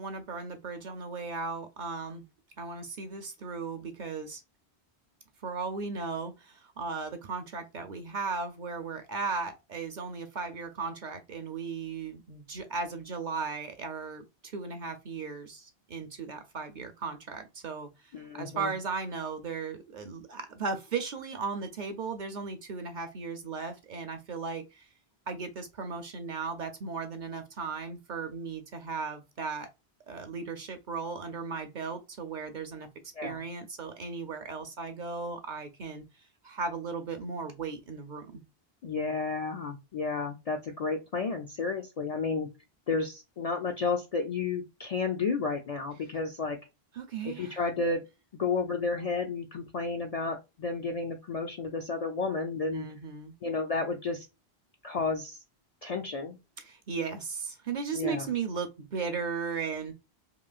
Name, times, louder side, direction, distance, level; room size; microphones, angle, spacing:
voice 1, 0.0-2.3 2.6-4.4 5.4-17.9 18.3-24.9 25.3-29.7 30.1-32.9 33.2-36.0 36.4-38.4 46.9-47.6 52.7-53.3 56.6-59.9, right 5 dB, 55° right, 0.6 m, -36 dB
voice 2, 18.1-18.7 33.2-33.4 38.8-42.5 42.9-46.6 47.2-48.0 48.3-52.9 53.4-54.3 54.8-55.4 55.8-56.4 57.9-58.3, left 4 dB, 55° left, 0.4 m, -32 dB
3.0 x 2.7 x 2.3 m
omnidirectional pair, 1.1 m